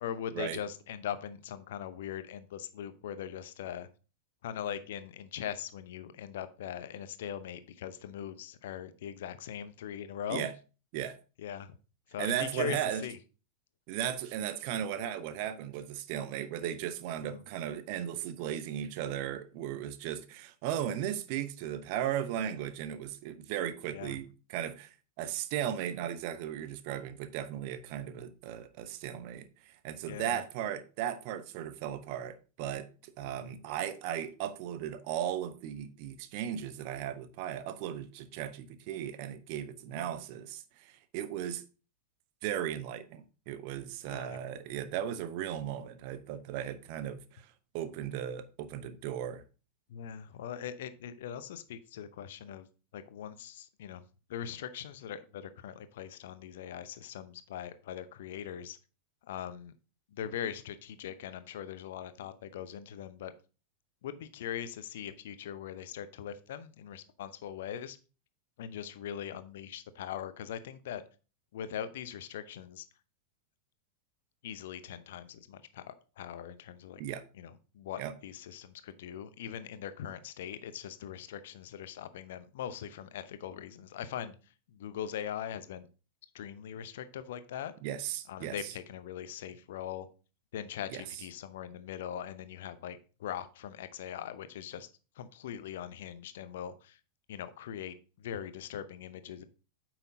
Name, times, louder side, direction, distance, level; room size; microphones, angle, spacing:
voice 1, 0.0-3.9 4.4-10.5 11.4-11.7 12.1-13.2 17.2-17.4 23.9-24.2 30.1-30.4 33.2-33.5 39.9-40.0 44.1-44.4 49.9-52.7 52.9-54.0 54.3-58.8 59.3-59.7 60.1-63.3 64.0-68.0 68.6-71.0 71.5-72.8 74.4-77.0 77.4-84.4 84.7-85.9 86.3-87.7 88.3-90.1 90.5-94.9 95.2-97.0 97.3-99.4, left 9 dB, 55° left, 0.7 m, -41 dB
voice 2, 12.2-13.0 13.9-41.6 42.4-47.5 47.7-49.4 77.0-77.2 78.0-78.1 87.8-88.7 90.9-91.0, right 10 dB, 45° right, 0.7 m, -36 dB
8.9 x 5.9 x 2.7 m
figure-of-eight pair, 90°, 0 cm